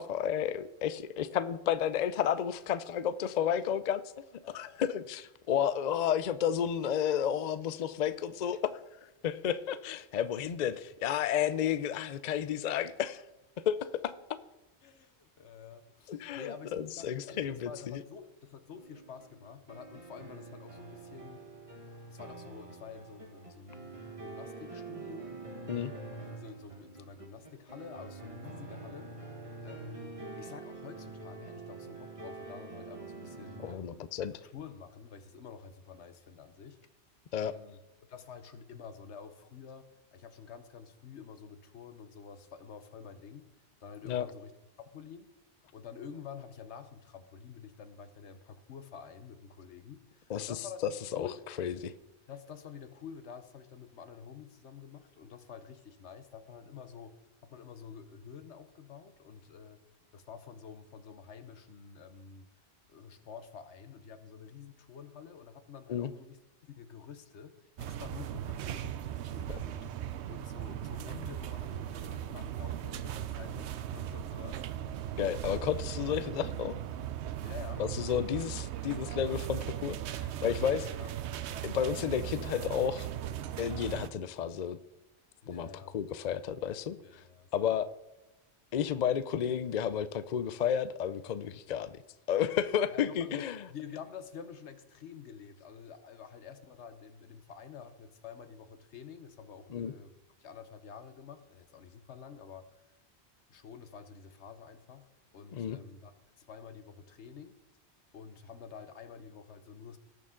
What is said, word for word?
Ey, ich, ich kann bei deinen Eltern anrufen, kann fragen, ob du vorbeikommen kannst. Oh, oh ich hab da so ein, äh, oh, muss noch weg und so. Hä, wohin denn? Ja, äh, nee, ah, kann ich nicht sagen. Nee, aber ich muss Das ist sagen, also extrem das war, das hat witzig. so, das hat so viel Spaß gemacht. Man hat, und vor allem, weil das halt auch so ein bisschen, das war doch so, das war ja so, so ein Gymnastikstudio, Mhm. so, so in so einer Gymnastikhalle, also so eine riesige Halle. Ähm, ich sag auch heutzutage hätte ich da auch so Bock drauf und da dann halt einfach so ein bisschen Oh, hundert ähm, Prozent. Touren machen, weil ich das immer noch halt super nice finde an sich. Ja. Ähm, und das war halt schon immer so, ne? Auch früher, ich habe schon ganz, ganz früh immer so mit Touren und sowas, war immer voll mein Ding. Dann halt Ja. irgendwann so Richtung Trampolin. Und dann irgendwann habe ich ja nach dem Trampolin, bin ich dann, war ich dann ja im Parkourverein mit einem Kollegen. Das Und das war ist, dann das wieder ist cool. auch crazy. Das, das war wieder cool, das habe ich dann mit einem anderen Homie zusammen gemacht und das war halt richtig nice. Da hat man halt immer so, hat man immer so Hürden aufgebaut und äh, das war von so, einem- von so einem heimischen ähm, äh, Sportverein und die hatten so eine riesen Turnhalle und da hatten dann halt auch Mhm. so richtig riesige Gerüste. Das war nur so und so, so Wände waren und Plattformen, das halt, das war, Geil. Aber konntest du solche Sachen auch? ja, ja, Warst du so dieses, dieses Level von Parkour? Weil ich weiß, bei uns in der Kindheit auch, äh, jeder hatte eine Phase, wo ja, man ja, Parkour gefeiert hat, weißt du? ja, ja, safe. Aber ich und meine Kollegen, wir haben halt Parkour gefeiert, aber wir konnten wirklich gar nichts. Aber Ja, doch, wirklich, also wir, wir haben das, wir haben das schon extrem gelebt. Also, also halt erstmal da in dem, in dem Verein, da hatten wir zweimal die Woche Training. Das haben wir auch, äh, Mhm. glaub ich, anderthalb Jahre gemacht. Jetzt auch nicht super lang, aber schon. Das war also diese Phase einfach. Und Mhm. ähm, da hatten wir zweimal die Woche Training und haben dann da halt einmal die Woche halt so nur das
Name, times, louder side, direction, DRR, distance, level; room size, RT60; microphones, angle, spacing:
voice 1, 0.0-4.2 4.5-8.7 9.2-13.2 13.7-13.8 14.0-14.4 16.1-17.9 25.7-25.9 33.6-34.4 37.3-37.5 44.0-44.3 50.3-50.6 51.1-51.3 51.6-51.9 65.9-66.1 75.2-76.7 77.8-80.9 81.6-83.1 83.6-84.8 85.5-85.7 85.9-87.0 87.5-87.9 88.7-92.0 92.3-93.7 99.7-99.9 105.5-105.8, left 9 dB, 50° left, 14 dB, 0.5 m, -32 dB
voice 2, 4.4-4.8 8.5-8.6 14.8-21.4 22.1-25.3 26.4-29.1 29.6-34.0 34.4-36.8 37.4-37.8 38.1-43.4 43.8-44.5 44.9-45.3 45.7-50.8 51.2-51.4 52.3-57.1 57.4-59.8 60.1-62.5 62.9-66.4 66.6-67.5 67.8-68.9 69.5-70.0 70.3-74.6 74.9-75.1 77.4-77.9 80.7-81.1 85.4-86.0 87.0-87.7 92.9-100.1 100.4-102.6 103.5-105.1 105.3-106.1 106.4-107.5 108.1-110.0, left 7 dB, 80° left, 10 dB, 1.2 m, -49 dB
sound 1, 18.8-33.7, right 3 dB, 30° right, 1.6 m, -46 dB
sound 2, 67.8-84.1, right 11 dB, 80° right, 0.9 m, -38 dB
18.5 x 6.7 x 3.7 m, 1.0 s
omnidirectional pair, 1.1 m